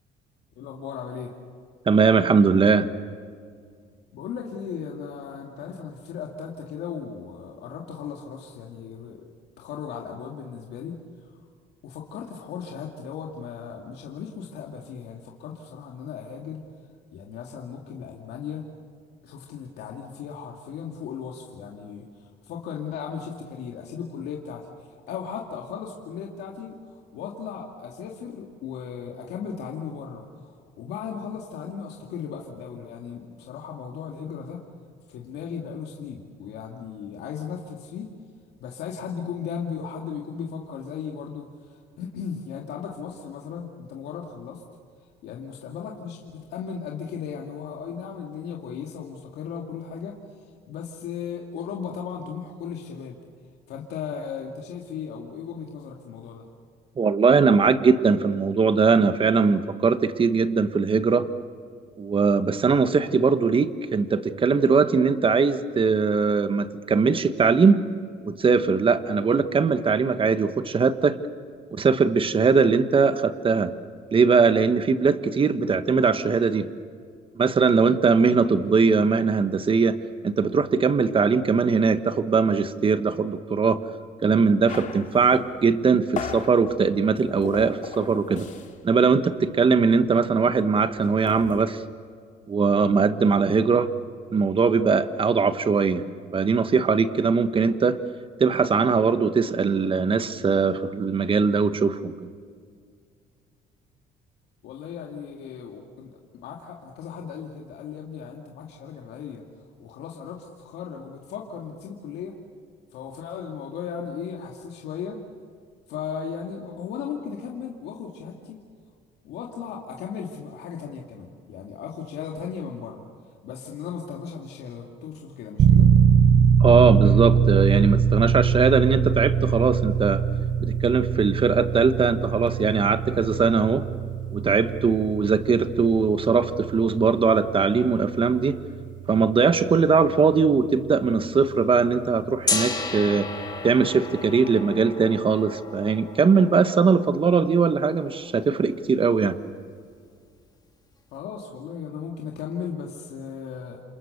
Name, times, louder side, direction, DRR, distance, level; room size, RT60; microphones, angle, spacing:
voice 1, 0.6-1.3 4.1-9.3 9.6-11.0 11.8-16.6 17.1-18.7 19.2-24.7 25.1-34.6 35.1-38.1 38.6-44.6 45.2-50.2 50.4-53.2 53.7-56.5 104.6-109.4 109.8-112.4 112.9-115.2 115.9-118.6 119.2-123.1 123.4-125.9 151.1-153.8, left 7 dB, 75° left, 0 dB, 2.5 m, -36 dB
voice 2, 1.8-2.9 57.0-61.3 62.0-67.8 68.2-71.2 71.7-73.7 74.1-76.7 77.4-80.0 80.2-83.8 84.2-88.5 88.8-91.8 92.5-93.9 94.3-96.0 96.3-98.0 98.4-102.3 126.6-130.2 130.6-133.9 134.3-138.6 139.1-143.3 143.6-149.4, right 5 dB, 30° right, 10 dB, 1.4 m, -20 dB
sound 1, 84.7-88.9 89.2-89.4 89.7-91.6, left 6 dB, 45° left, 2.5 m, -38 dB
sound 2, 125.6-142.3, right 7 dB, 50° right, 0.9 m, -23 dB
Gong, 142.5-148.4, left 4 dB, 25° left, 3.0 m, -33 dB
29.0 x 27.0 x 6.7 m, 2.1 s
cardioid pair, 110°, 17 cm